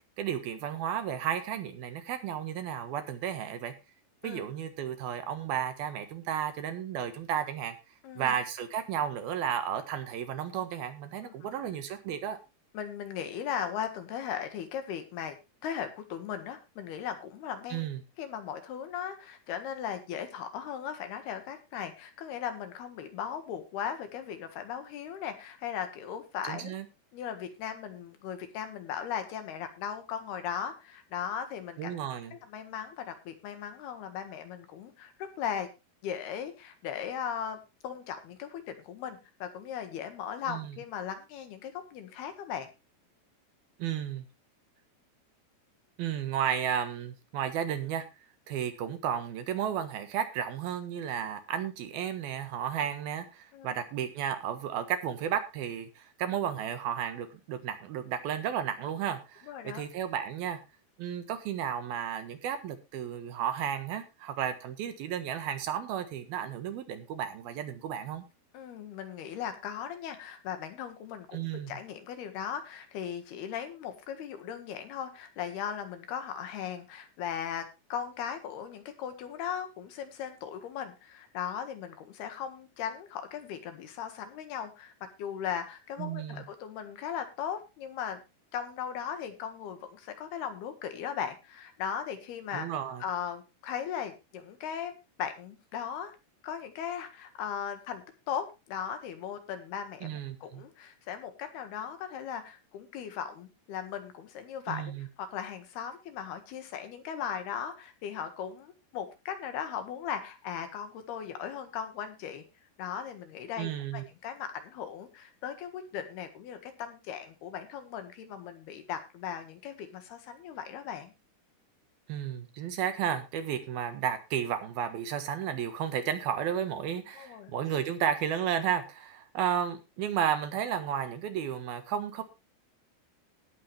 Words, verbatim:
cái điều kiện văn hóa về hai cái khái niệm này nó khác nhau như thế nào qua từng thế hệ vậy? Ví dụ Ừm. như từ thời ông bà, cha mẹ chúng ta cho đến đời chúng ta chẳng hạn. Ừm. Và sự khác nhau nữa là ở thành thị và nông thôn chẳng hạn, mình thấy nó cũng có rất là nhiều sự khác biệt á. Mình mình nghĩ là qua từng thế hệ thì cái việc mà thế hệ của tụi mình á, mình nghĩ là cũng là cái Ừm. khi mà mọi thứ nó trở nên là dễ thở hơn á, phải nói theo cách này. Có nghĩa là mình không bị bó buộc quá về cái việc là phải báo hiếu nè, hay là, kiểu, Chính phải xác. như là Việt Nam mình người Việt Nam mình bảo là "Cha mẹ đặt đâu con ngồi đó." Đó, thì mình cảm Đúng thấy rồi. rất là may mắn và đặc biệt may mắn hơn là ba mẹ mình cũng rất là dễ để, ơ, tôn trọng những cái quyết định của mình và cũng như là dễ mở lòng Ừm. khi mà lắng nghe những cái góc nhìn khác á bạn. Ừm. Ừm, ngoài, ờm, ngoài gia đình nha, thì cũng còn những cái mối quan hệ khác rộng hơn như là anh chị em nè, họ hàng nè. Và Ừm. đặc biệt nha, ở v ở các vùng phía Bắc thì các mối quan hệ họ hàng được được nặng được đặt lên rất là nặng luôn ha. Đúng rồi Vậy đó. thì theo bạn nha, ừm, có khi nào mà những cái áp lực từ họ hàng á, hoặc là thậm chí là chỉ đơn giản là hàng xóm thôi thì nó ảnh hưởng đến quyết định của bạn và gia đình của bạn hông? Ừm, mình nghĩ là có đó nha, và bản thân của mình cũng được Ừm. trải nghiệm cái điều đó. Thì chỉ lấy một cái ví dụ đơn giản thôi, là do là mình có họ hàng và con cái của những cái cô chú đó cũng xêm xêm tuổi của mình. Đó, thì mình cũng sẽ không tránh khỏi cái việc là bị so sánh với nhau. Mặc dù là cái mối quan hệ Ừm. của tụi mình khá là tốt, nhưng mà trong đâu đó thì con người vẫn sẽ có cái lòng đố kỵ đó bạn. Đó, thì khi mà, Đúng rồi. ờ, thấy là những cái bạn đó có những cái, ờ, thành tích tốt, đó, thì vô tình ba mẹ mình Ừm, ừm. cũng sẽ một cách nào đó có thể là cũng kỳ vọng là mình cũng sẽ như vậy. Ừm. Hoặc là hàng xóm khi mà họ chia sẻ những cái bài đó thì họ cũng một cách nào đó họ muốn là, à, con của tôi giỏi hơn con của anh chị. Đó, thì mình nghĩ đây cũng là Ừm. những cái mà ảnh hưởng tới cái quyết định nè, cũng như là cái tâm trạng của bản thân mình khi mà mình bị đặt vào những cái việc mà so sánh như vậy đó bạn. Ừm, chính xác ha. Cái việc mà đạt kỳ vọng và bị so sánh là điều không thể tránh khỏi đối với mỗi Rồi. mỗi người chúng ta khi lớn lên ha. Ờ, nhưng mà mình thấy là ngoài những cái điều mà không không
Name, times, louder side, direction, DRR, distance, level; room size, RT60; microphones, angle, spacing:
voice 1, 0.2-3.7 4.2-7.7 8.2-12.4 17.7-18.0 26.5-26.8 31.8-32.3 40.5-40.8 43.8-44.2 46.0-48.1 48.5-60.6 61.0-68.2 71.3-71.7 86.0-86.4 92.5-93.0 100.0-100.6 104.7-105.1 113.6-114.1 122.1-132.2, right 9 dB, 70° right, 9 dB, 3.1 m, -33 dB
voice 2, 8.0-8.4 11.2-11.3 12.7-15.4 15.6-17.9 18.2-26.7 27.1-31.9 32.3-35.7 36.0-42.7 53.5-53.8 59.4-59.9 68.5-84.9 85.2-88.2 88.5-92.7 93.0-94.9 95.2-96.1 96.4-112.4 112.8-121.1 127.2-127.5, left 8 dB, 70° left, 8 dB, 3.6 m, -38 dB
17.5 x 8.6 x 3.3 m, 0.27 s
omnidirectional pair, 4.9 m